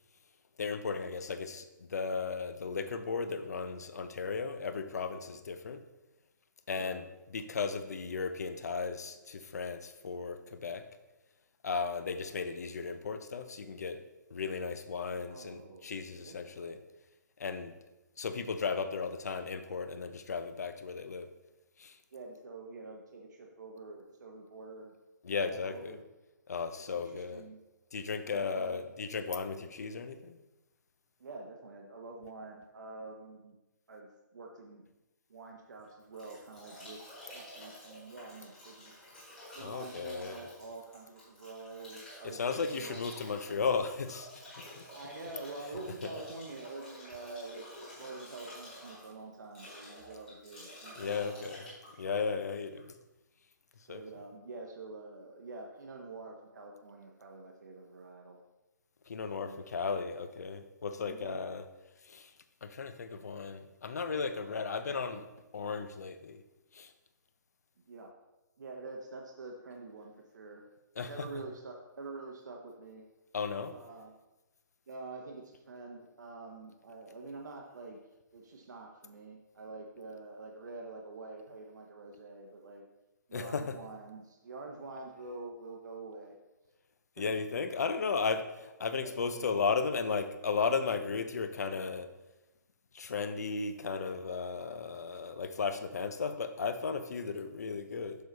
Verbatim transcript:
they're importing, I guess, like it's the the liquor board that runs Ontario. Every province is different, and because of the European ties to France for Quebec, uh, they just made it easier to import stuff. So you can get really nice wines and cheeses essentially, and so people drive up there all the time, import, and then just drive it back to where they live. Yeah, and so you know, take a trip over, over the border. Yeah, exactly. Oh, it's so good. Do you drink uh, do you drink wine with your cheese or anything? Yeah, definitely. I love wine. Um, I've worked in wine shops as well, kind of like this. And yeah, I mean, okay. All kinds of varieties. It sounds like you should move to Montreal. It's I know. Well, I lived in California. I lived in uh, Northern California for a long time. Yeah. Okay. Yeah. Yeah. Yeah. You do. So. But, um, yeah. So. Uh, yeah, Pinot Noir from California is probably my favorite varietal. Pinot Noir from Cali. Okay. What's like? Uh, I'm trying to think of one. I'm not really like a red. I've been on orange lately. Yeah. Yeah. That's that's the trendy one for sure. Never really stuck. Never really stuck with me. Oh no. Uh, no, I think it's a trend. Um, I, I mean, I'm not like. It's just not for me. I like uh, I like a red. I like a white. I even like a rosé. But like the orange wines, the orange wines will will go away. Yeah, you think? I don't know. I've I've been exposed to a lot of them, and like a lot of them, I agree with you, are kind of trendy, kind of uh, like flash in the pan stuff. But I found a few that are really good.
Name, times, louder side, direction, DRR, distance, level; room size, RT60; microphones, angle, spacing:
voice 1, 0.6-5.8 6.7-7.0 7.3-10.8 11.6-14.0 14.3-16.8 17.4-17.7 18.2-21.3 21.8-21.9 25.2-26.0 26.5-27.4 27.9-30.4 39.6-40.4 42.2-44.3 44.8-44.9 51.0-51.6 52.0-52.9 53.9-54.0 59.1-61.7 62.1-62.3 62.6-65.3 65.5-66.4 66.7-66.9 71.0-71.1 73.3-73.7 83.3-83.7 87.2-92.1 92.9-98.2, left 5 dB, 55° left, 9 dB, 0.6 m, -35 dB
voice 2, 15.1-15.9 16.2-16.8 22.1-24.9 25.3-26.0 26.8-27.6 28.2-28.9 31.2-33.5 33.9-34.8 35.3-37.0 37.3-38.9 39.5-43.0 44.9-47.7 48.0-52.4 53.9-58.4 59.4-59.6 61.0-61.4 67.9-68.1 68.6-70.6 71.0-73.0 73.7-74.2 74.9-78.0 78.3-82.8 83.3-86.3 87.2-87.4 89.0-89.5, right 3 dB, 65° right, 1 dB, 0.9 m, -47 dB
Bathtub (filling or washing) / Drip / Trickle dribble, 35.7-52.9, left 1 dB, 5° left, 1.6 m, -50 dB
6.5 x 4.8 x 4.0 m, 1.0 s
hypercardioid pair, 180°, 11 cm